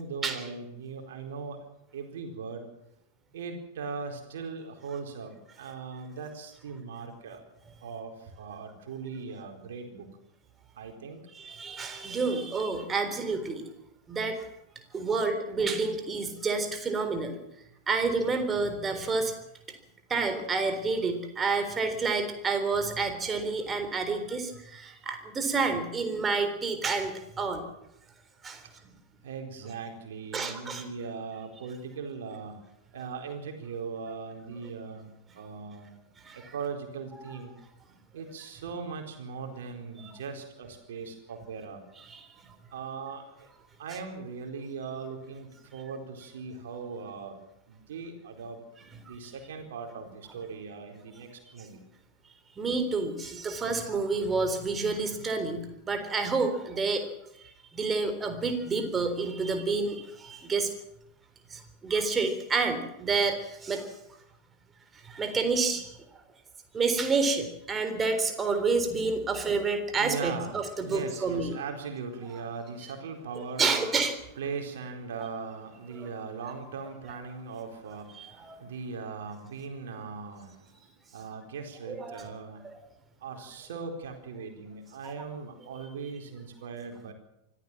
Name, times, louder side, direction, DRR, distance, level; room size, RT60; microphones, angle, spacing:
voice 1, 0.0-1.6 1.9-2.6 3.3-7.4 7.8-10.1 10.7-11.2 29.2-32.6 32.9-35.9 36.3-37.5 38.1-41.8 42.7-43.5 43.8-47.4 47.7-48.6 49.0-51.8 70.0-73.9 74.4-80.8 81.1-82.7 83.2-87.1, right 5 dB, 60° right, 3 dB, 4.3 m, -39 dB
voice 2, 11.3-13.6 14.1-14.4 14.9-17.4 17.9-19.3 20.1-27.6 28.4-28.6 30.3-30.8 36.2-36.4 40.0-40.1 42.1-42.2 49.1-49.2 52.6-57.0 57.7-60.7 61.5-64.0 65.0-66.2 66.7-71.5 73.6-74.1 78.2-78.6 81.9-82.2 85.0-85.1, right 4 dB, 20° right, 7 dB, 3.7 m, -29 dB
24.5 x 15.5 x 7.5 m, 0.82 s
figure-of-eight pair, 90°, 0 cm